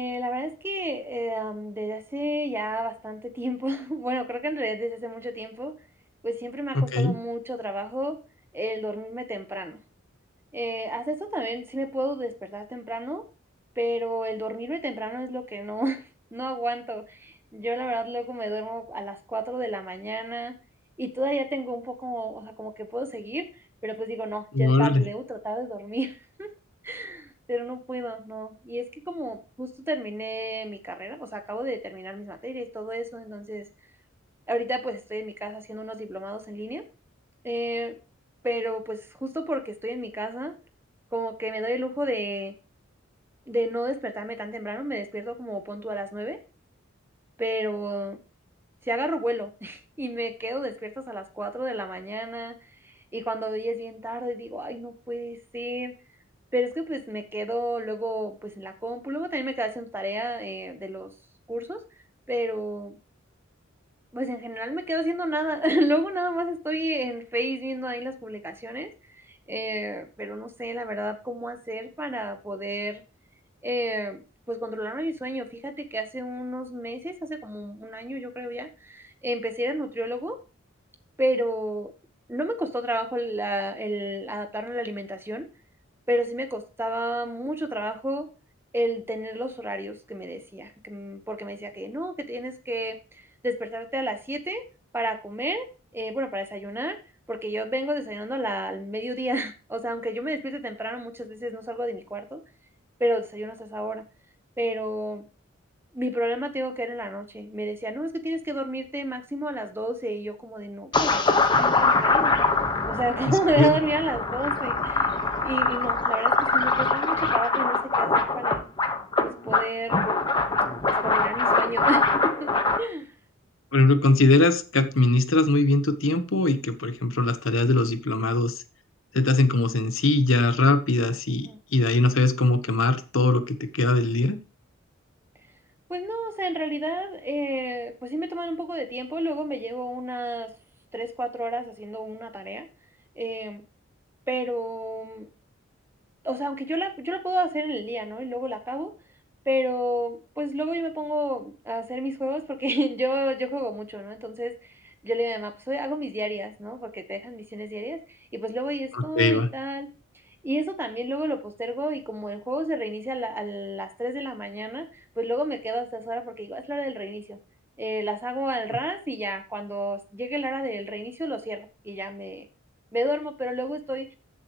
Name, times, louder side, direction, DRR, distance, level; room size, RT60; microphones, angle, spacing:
voice 1, 0.0-5.7 6.2-8.2 8.5-9.8 10.5-13.2 13.8-16.0 16.3-20.5 21.0-23.5 23.8-26.5 26.8-33.7 34.5-36.8 37.4-38.0 38.4-40.5 41.1-42.5 43.5-46.4 47.4-48.2 48.8-52.5 52.8-55.9 56.5-61.1 61.5-61.8 62.3-63.0 64.1-68.9 69.3-73.0 73.6-80.4 81.2-81.9 82.3-85.5 86.1-88.3 88.7-93.0 93.4-94.6 94.9-95.7 95.9-97.0 97.3-102.4 103.0-104.0 104.6-105.2 105.9-112.3 112.9-118.6 119.2-120.0 120.9-122.5 122.8-123.1 131.4-131.6 135.9-140.5 140.9-142.7 143.1-143.6 144.3-145.3 146.2-148.9 149.5-159.9 160.4-164.9 165.2-167.4 167.8-172.5 172.9-174.1, right 1 dB, 10° right, 8 dB, 1.2 m, -31 dB
voice 2, 6.7-7.1 24.5-25.0 113.6-113.7 123.7-128.5 129.1-134.4 159.1-159.5, left 2 dB, 80° left, 11 dB, 1.2 m, -21 dB
sound 1, 110.9-122.8, left 3 dB, 25° left, 1.3 m, -23 dB
14.5 x 7.3 x 3.1 m, 0.33 s
head